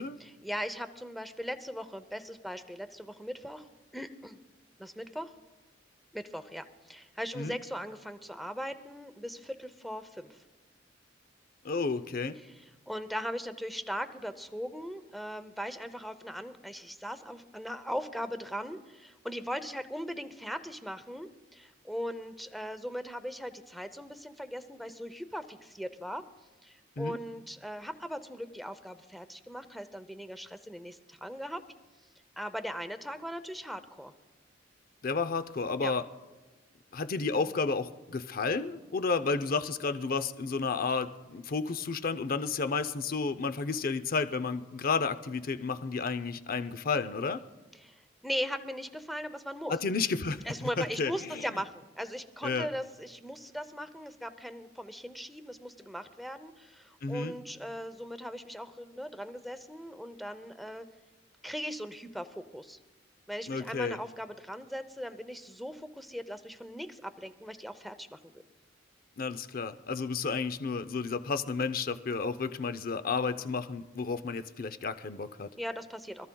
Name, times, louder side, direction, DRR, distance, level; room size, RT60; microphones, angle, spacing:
voice 1, 0.2-3.6 3.9-4.4 4.8-5.3 6.1-10.4 12.4-26.2 26.6-31.6 32.4-34.1 35.8-35.9 47.8-49.7 50.5-60.9 61.4-62.8 63.3-68.4 75.5-76.3, equal, ahead, 10 dB, 0.7 m, -39 dB
voice 2, 11.6-12.4 27.0-27.2 35.0-36.0 36.9-47.4 49.7-51.5 52.4-52.7 57.0-57.4 63.5-64.0 69.2-75.5, left 4 dB, 50° left, 11 dB, 0.6 m, -32 dB
25.5 x 14.0 x 2.3 m, 1.2 s
head